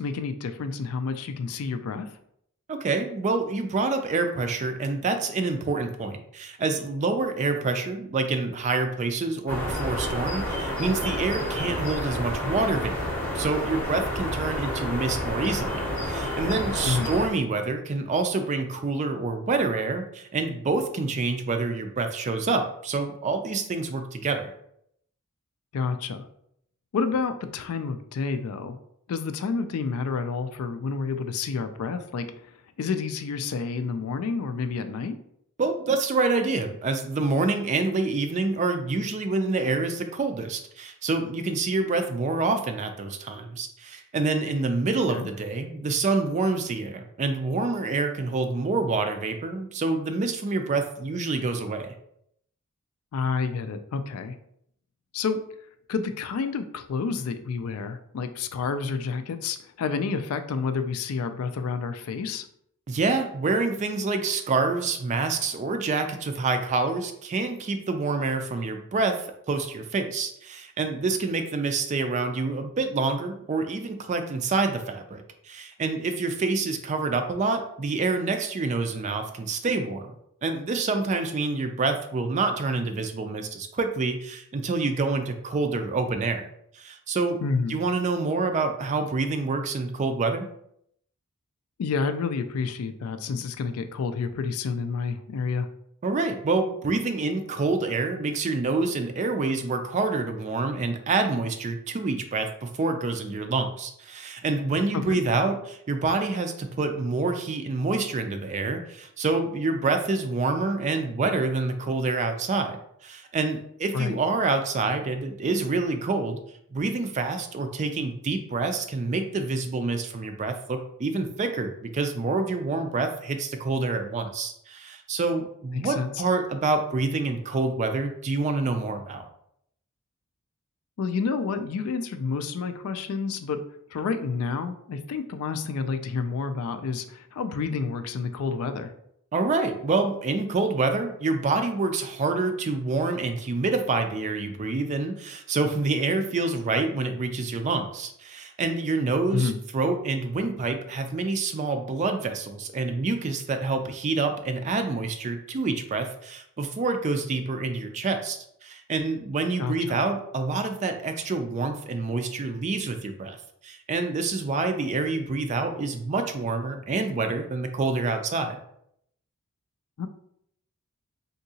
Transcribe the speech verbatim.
make any difference in how much you can see your breath? Okay, well, you brought up air pressure, and that's an important point, as lower air pressure, like in higher places or before a storm, means the air can't hold as much water vapor, so your breath can turn into mist more easily. And then Hmm. stormy weather can also bring cooler or wetter air, and both can change whether your breath shows up, so all these things work together. Gotcha. What about the time of day, though? Does the time of day matter at all for when we're able to see our breath? Like, is it easier, say, in the morning or maybe at night? Well, that's the right idea, as the morning and late evening are usually when the air is the coldest, so you can see your breath more often at those times. And then in the middle of the day, the sun warms the air, and warmer air can hold more water vapor, so the mist from your breath usually goes away. I get it. Okay. So, could the kind of clothes that we wear, like scarves or jackets, have any effect on whether we see our breath around our face? Yeah, wearing things like scarves, masks, or jackets with high collars can keep the warm air from your breath close to your face. And this can make the mist stay around you a bit longer or even collect inside the fabric. And if your face is covered up a lot, the air next to your nose and mouth can stay warm. And this sometimes means your breath will not turn into visible mist as quickly until you go into colder open air. So, do you Hmm. want to know more about how breathing works in cold weather? Yeah, I'd really appreciate that since it's going to get cold here pretty soon in my area. All right. Well, breathing in cold air makes your nose and airways work harder to warm and add moisture to each breath before it goes into your lungs. And when you Okay. breathe out, your body has to put more heat and moisture into the air, so your breath is warmer and wetter than the cold air outside. And if you Right. are outside and it is really cold, breathing fast or taking deep breaths can make the visible mist from your breath look even thicker because more of your warm breath hits the cold air at once. So, Makes what sense. part about breathing in cold weather do you want to know more about? Well, you know what? You've answered most of my questions, but for right now, I think the last thing I'd like to hear more about is how breathing works in the cold weather. All right. Well, in cold weather, your body works harder to warm and humidify the air you breathe in, so the air feels right when it reaches your lungs. And your nose, Mhm. throat, and windpipe have many small blood vessels and mucus that help heat up and add moisture to each breath before it goes deeper into your chest. And when you breathe Gotcha. out, a lot of that extra warmth and moisture leaves with your breath. And this is why the air you breathe out is much warmer and wetter than the cold air outside.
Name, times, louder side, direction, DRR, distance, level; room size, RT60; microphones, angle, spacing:
voice 1, 0.0-2.1 16.8-17.1 25.7-26.3 26.9-28.8 29.1-35.2 45.1-45.3 53.1-54.4 55.1-55.4 55.9-62.5 87.4-87.8 91.8-95.7 104.9-105.2 113.9-114.2 125.7-126.2 131.0-133.6 133.9-138.9 149.3-149.6 159.6-160.0 170.0-170.1, left 5 dB, 75° left, 10 dB, 0.3 m, -29 dB
voice 2, 2.7-24.5 35.6-51.9 62.9-80.1 80.4-86.5 86.7-87.4 87.7-90.5 96.0-116.4 116.7-129.3 139.3-163.4 163.6-168.6, right 3 dB, 35° right, 7 dB, 0.3 m, -27 dB
sound 1, 9.5-17.3, left 1 dB, 10° left, 0.7 m, -29 dB
3.5 x 2.8 x 2.7 m, 0.72 s
head